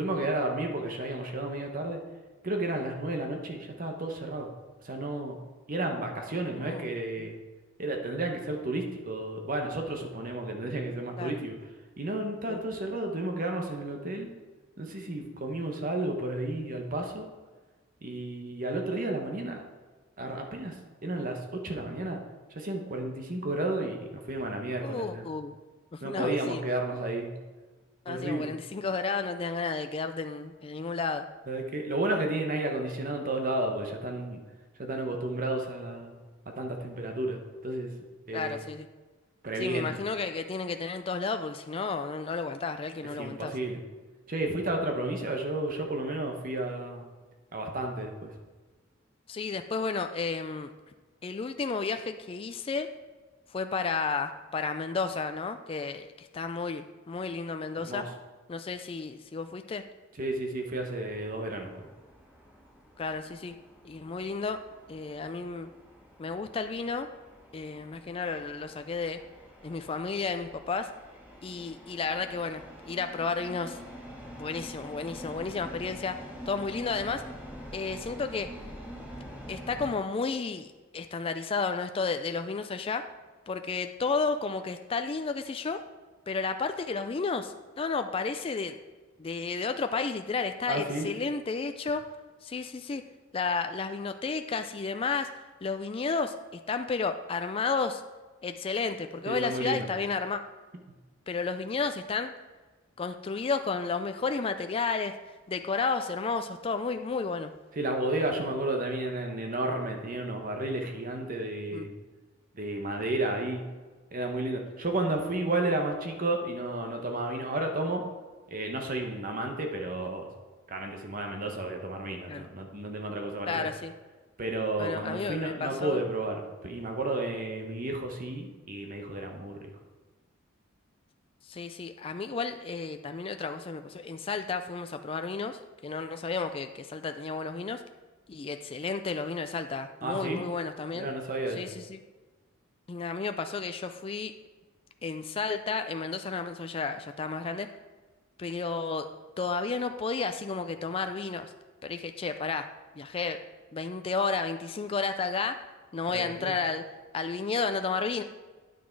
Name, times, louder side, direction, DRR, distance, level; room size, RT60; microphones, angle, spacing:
voice 1, 0.0-2.0 2.4-4.5 4.8-5.4 5.7-7.3 7.8-11.6 12.0-14.3 14.8-17.3 18.0-19.6 20.2-20.8 21.0-22.2 22.5-25.3 26.0-27.3 28.1-28.6 31.5-34.4 34.8-36.1 36.6-37.4 37.6-37.9 38.3-38.6 39.4-40.0 43.2-43.8 44.3-47.0 47.5-48.3 57.8-58.1 60.2-61.9 90.7-91.1 99.3-99.9 107.8-111.9 112.5-113.6 114.1-118.0 118.5-120.3 120.7-123.7 124.4-129.6 140.0-140.4 140.9-141.7 156.1-156.5, right 2 dB, 45° right, 3 dB, 1.0 m, -32 dB
voice 2, 6.5-6.9 7.2-7.3 11.2-11.4 12.5-12.6 24.8-25.6 25.9-26.6 28.1-31.2 38.3-38.9 39.6-43.5 49.3-50.7 51.2-52.9 53.5-58.1 58.5-59.8 63.0-63.5 63.8-64.6 64.9-65.7 66.2-67.1 67.5-69.2 69.6-70.9 71.4-73.8 74.4-77.2 77.7-78.5 79.5-83.1 83.5-85.8 86.3-88.8 89.2-92.0 92.4-93.0 93.3-95.3 95.6-98.0 98.4-100.4 101.3-102.3 103.0-105.2 105.5-107.5 111.7-111.9 122.3-122.5 123.5-123.9 124.8-126.0 131.4-137.8 138.3-141.1 141.5-142.0 142.9-144.3 145.0-147.7 148.4-149.1 149.4-151.5 151.8-152.7 153.0-153.4 153.7-155.6 155.9-156.8 157.1-158.2, left 4 dB, 25° left, 8 dB, 0.3 m, -32 dB
sound 1, 60.7-79.9, equal, 10° right, 1.6 m, -47 dB
9.3 x 6.2 x 4.6 m, 1.3 s
head